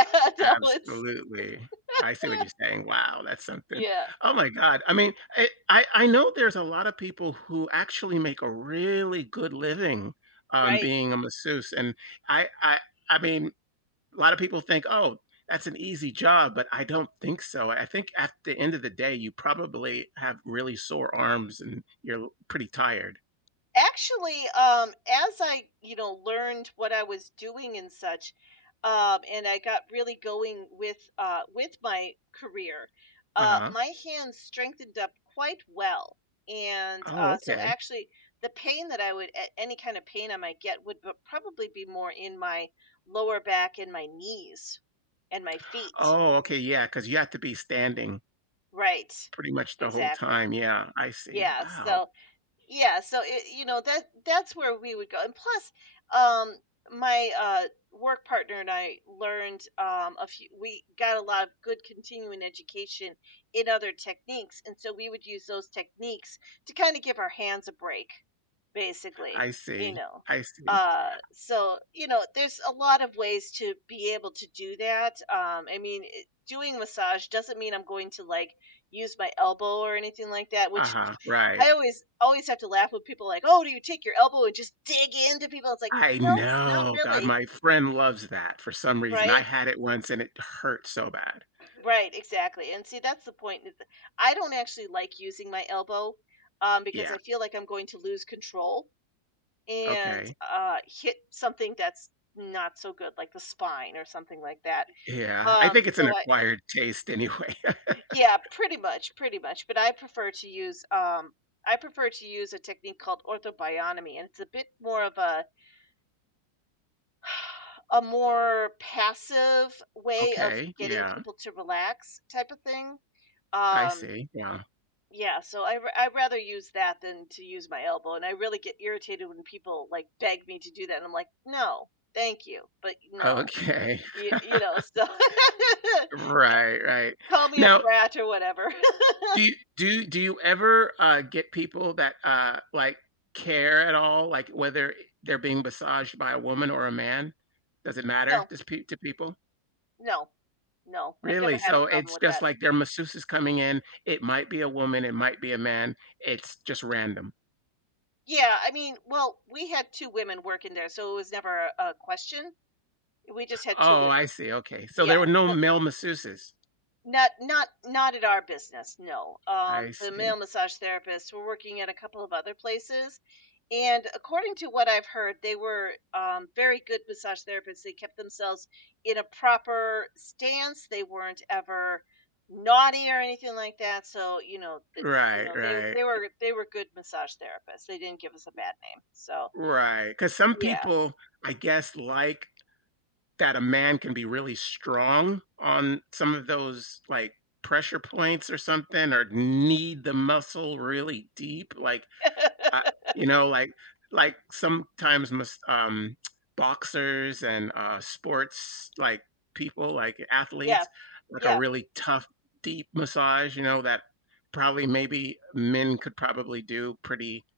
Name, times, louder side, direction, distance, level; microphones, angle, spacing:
voice 1, 0.0-0.8 1.9-2.4 3.7-4.1 10.6-10.9 23.7-28.3 28.8-32.9 33.3-35.1 35.4-36.1 36.5-38.0 38.4-42.7 43.1-44.8 45.3-46.1 48.7-49.3 49.8-50.4 51.3-52.1 52.7-55.7 56.1-56.6 56.9-68.2 68.7-69.4 69.8-70.2 70.7-80.9 81.6-81.9 82.2-85.9 86.2-86.4 86.7-87.3 89.1-89.4 91.8-93.7 94.2-96.1 96.6-98.8 99.7-101.9 102.4-105.2 105.4-106.2 108.1-111.3 111.7-114.3 114.5-115.5 117.2-120.5 120.8-121.0 121.4-122.0 122.3-123.0 123.5-124.1 125.1-131.8 132.1-133.4 134.2-136.6 137.3-139.4 148.3-148.4 150.0-150.3 150.9-152.4 158.3-162.5 163.3-164.1 165.0-165.5 167.0-173.1 173.7-180.1 180.4-182.0 182.5-185.0 185.4-188.3 188.6-189.5 190.6-190.9 202.2-203.1 210.6-210.8 211.4-211.6, left 1 dB, 30° left, 6.3 m, -28 dB
voice 2, 0.9-1.7 2.0-10.1 10.5-13.5 14.1-15.2 15.5-23.1 33.4-33.7 37.0-37.7 45.6-48.2 49.4-52.0 69.3-70.0 70.3-70.7 80.8-81.6 85.9-91.4 96.9-97.2 99.8-100.3 105.1-108.0 120.2-121.2 123.7-124.6 133.2-134.8 136.2-137.8 139.4-143.0 143.3-147.3 147.8-149.3 151.2-157.3 163.5-166.5 169.7-170.3 185.0-186.0 189.5-191.1 191.4-192.4 193.4-197.3 197.6-202.2 202.7-202.8 203.2-206.1 206.6-209.2 209.5-210.7 211.3-212.3 212.6-214.0 214.5-217.4, right 1 dB, 5° right, 1.6 m, -26 dB
omnidirectional pair, 2.0 m